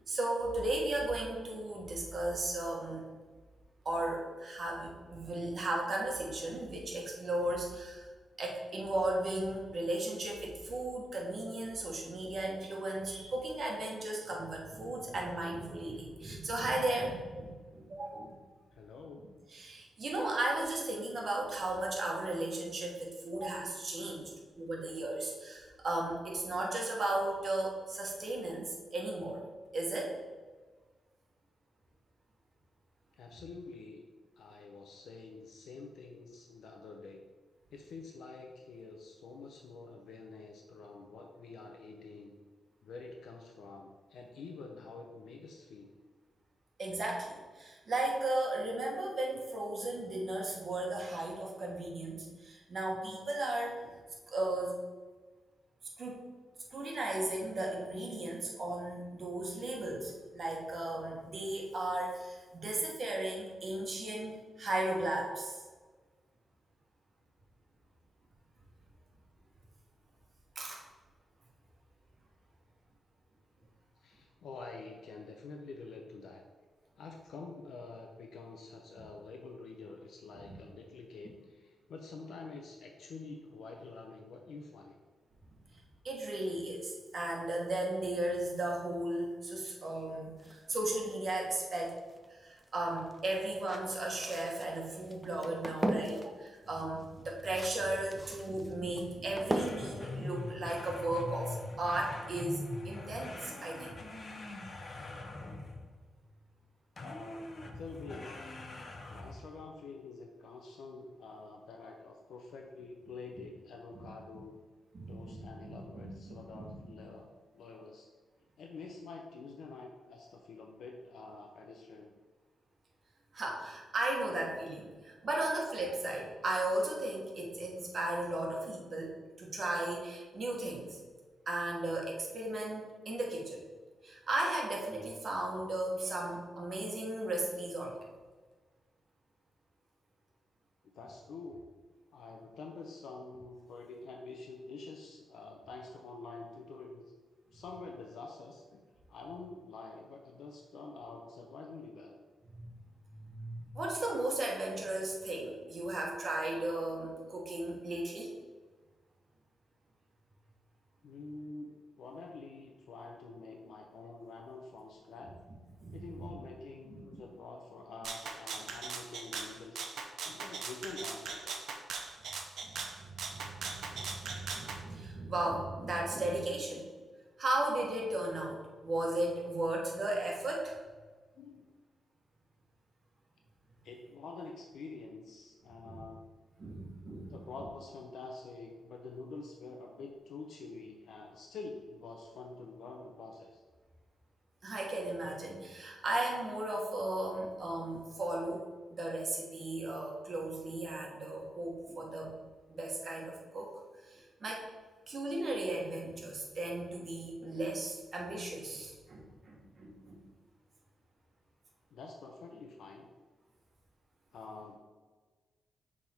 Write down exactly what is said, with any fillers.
So today we are going to discuss um, or have will have a conversation which explores e- involving relationship with food, convenience, social media influence, cooking adventures, comfort foods, and mindful eating. So hi there. Hello. You know, I was just thinking about how much our relationship with food has changed over the years. Um, it's not just about uh, sustenance anymore, is it? Absolutely. I was saying the same things the other day. It feels like there's so much more awareness around what we are eating, where it comes from, and even how it makes us feel. Exactly. Like, uh, remember when frozen dinners were the height of convenience? Now people are uh, scru- scrutinizing the ingredients on those labels. Like, um, they are deciphering ancient hieroglyphs. Oh, I can definitely relate to that. I've come uh, become such a label reader. It's like a little game, but sometimes it's actually quite alarming what you find. It really is. And uh, then there's the whole so- um, social media aspect. Um, everyone's a chef and a food blogger now, right? Um, the pressure to make every meal look like a work of art is intense, I think. Tell me about it. My Instagram feed is a constant uh, barrage of perfectly plated avocado toast and elaborate salad fla- flavors. It makes my Tuesday night pasta feel a bit uh, pedestrian. Ha, I know that feeling. But on the flip side, I also think it's inspired a lot of people to try new things and uh, experiment in the kitchen. I have definitely found uh, some amazing recipes online. That's true. I've attempted some pretty ambitious dishes uh, thanks to online tutorials. Some were disasters, I won't lie, but others turned out surprisingly well. What's the most adventurous thing you have tried um, cooking lately? Mm, probably trying to make my own ramen from scratch. It involved making the broth for hours and animating the noodles. It was a weekend long. Wow, that's dedication. How did it turn out? Was it worth the effort? It was an experience. Uh, the broth was fantastic, but the noodles were a bit too chewy. Uh, still, it was fun to learn the process. I can imagine. I am more of a um, um, follow the recipe uh, closely and uh, hope for the best kind of cook. My culinary adventures tend to be less ambitious. That's perfectly fine. Uh,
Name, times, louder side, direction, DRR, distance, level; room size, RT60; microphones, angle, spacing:
voice 1, 0.0-3.1 3.8-8.1 8.4-18.3 19.5-29.4 29.7-30.1 46.8-53.9 54.3-54.8 56.0-56.2 56.7-65.6 70.5-70.8 80.5-80.6 85.7-92.0 92.3-104.0 113.9-114.1 114.9-115.8 116.3-116.7 123.3-129.1 129.4-131.0 131.5-133.6 134.0-138.0 152.5-152.7 153.1-158.3 165.8-166.3 167.1-167.2 172.6-176.9 177.4-180.8 185.8-186.0 186.6-187.4 194.6-198.6 198.9-202.3 202.7-203.7 204.1-204.6 205.1-210.2, right 1 dB, 40° right, -1 dB, 1.3 m, -36 dB
voice 2, 18.7-19.2 33.1-34.0 34.4-37.2 37.7-42.3 42.8-45.9 74.0-76.4 77.0-84.9 107.0-107.5 107.7-108.6 109.1-114.6 115.1-118.1 118.6-122.2 140.8-141.6 142.1-147.0 147.5-152.2 161.0-165.3 165.9-169.9 170.2-171.6 181.4-181.7 183.8-186.2 187.2-193.6 211.9-213.1 214.3-214.8, left 3 dB, 75° left, 2 dB, 0.6 m, -47 dB
sound 1, 90.4-101.2, right 1 dB, 5° right, 0.4 m, -41 dB
sound 2, 99.6-106.0 107.0-109.5, left 2 dB, 30° left, 0.7 m, -43 dB
Rattle (instrument), 168.0-174.8, right 4 dB, 75° right, 0.7 m, -40 dB
6.3 x 3.6 x 4.4 m, 1.4 s
wide cardioid pair, 155°, 0 cm